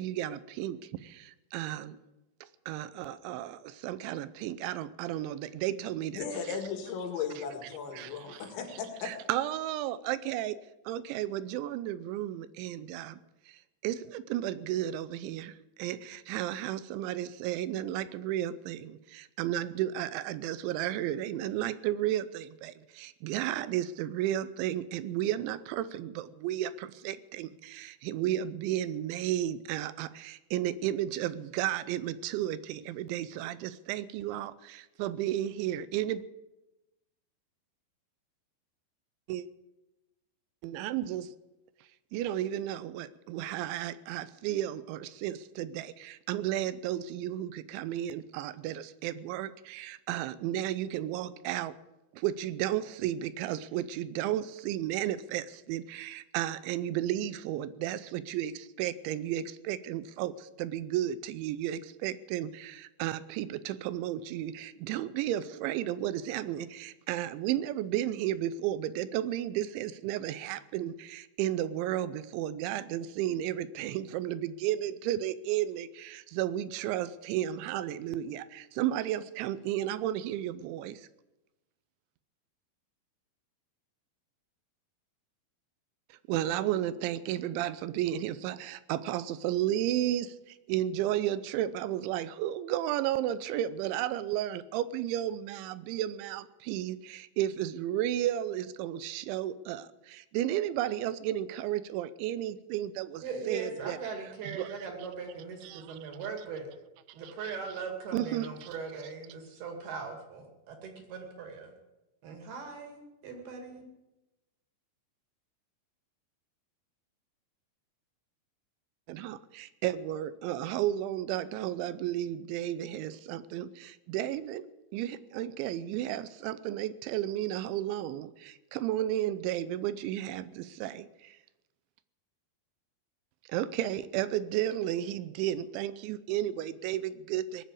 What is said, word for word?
You got a pink, um, uh, uh, uh, some kind of pink. I don't, I don't know. They, they told me that. Yeah, that just shows where you gotta join the room. Oh, okay, okay. Well, join the room, and uh, it's nothing but good over here. And how how somebody say ain't nothing like the real thing. I'm not do. I, I, that's what I heard. Ain't nothing like the real thing, baby. God is the real thing, and we are not perfect, but we are perfecting. We are being made uh, uh, in the image of God in maturity every day. So I just thank you all for being here. In the, and I'm just, you don't even know what how I, I feel or sense today. I'm glad those of you who could come in uh, that are at work, uh, now you can walk out what you don't see, because what you don't see manifested uh, and you believe for it, that's what you expect. And you're expecting folks to be good to you. You're expecting uh, people to promote you. Don't be afraid of what is happening. Uh, we've never been here before, but that don't mean this has never happened in the world before. God done seen everything from the beginning to the ending. So we trust him. Hallelujah. Somebody else come in. I want to hear your voice. Well, I want to thank everybody for being here. For Apostle Felice, enjoy your trip. I was like, who going on a trip? But I done learned, open your mouth, be a mouthpiece. If it's real, it's going to show up. Did anybody else get encouraged or anything that was Yes, said? yes, I got encouraged. I got to go back and listen because I'm at work, but the prayer, I love coming in on prayer day. It's so powerful. I thank you for the prayer. And hi, everybody. At home, at work. Uh, hold on, Doctor Hold. I believe David has something. David, you okay? You have something? They telling me to hold on. Come on in, David. What you have to say? Okay, evidently he didn't. Thank you anyway, David. Good to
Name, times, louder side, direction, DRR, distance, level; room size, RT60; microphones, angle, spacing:
voice 1, 0.0-2.0 2.4-6.6 7.9-8.5 9.0-13.2 13.5-36.2 39.3-39.5 40.6-41.3 42.1-51.8 52.1-81.1 86.3-104.0 104.4-104.7 105.6-106.0 107.4-107.5 108.1-108.7 119.1-131.4 133.5-137.6, right 12 dB, 85° right, 15 dB, 3.0 m, -33 dB
voice 2, 6.1-9.1, left 6 dB, 80° left, 5 dB, 4.1 m, -36 dB
voice 3, 103.2-106.7 107.1-111.7 112.2-113.9, right 5 dB, 60° right, 4 dB, 3.9 m, -40 dB
19.5 x 7.8 x 8.6 m, 0.99 s
omnidirectional pair, 5.3 m